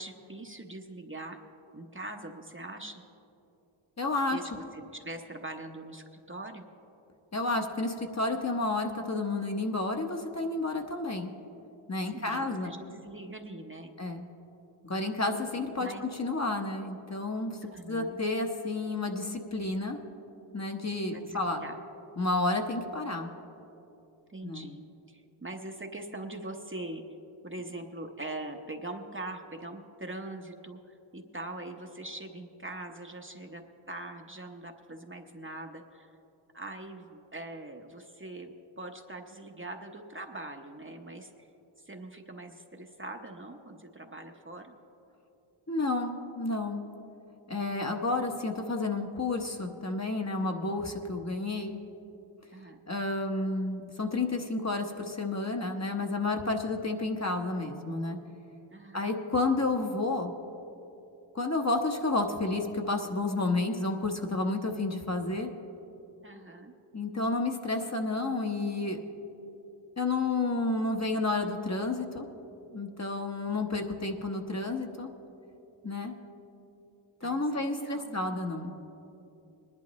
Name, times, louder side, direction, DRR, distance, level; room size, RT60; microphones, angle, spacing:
voice 1, 0.0-1.4 1.7-3.0 4.3-6.7 12.0-13.9 15.8-16.0 17.6-18.2 21.1-21.8 24.3-27.0 27.4-33.6 33.9-36.1 36.5-41.5 41.8-44.7 52.5-52.9 58.7-59.2 66.2-66.7 77.2-78.4, right 2 dB, 25° right, 3 dB, 0.9 m, -42 dB
voice 2, 4.0-4.4 7.3-11.3 11.9-12.7 14.0-14.2 14.8-17.6 17.9-20.0 20.5-21.6 22.2-23.3 24.4-24.7 45.7-46.8 47.5-51.8 52.9-58.2 58.9-60.3 61.3-65.5 66.9-69.0 70.0-72.3 72.7-75.1 75.8-76.1 77.2-78.7, left 2 dB, 35° left, 3 dB, 1.1 m, -31 dB
20.5 x 11.0 x 3.2 m, 2.9 s
cardioid pair, 50°, 49 cm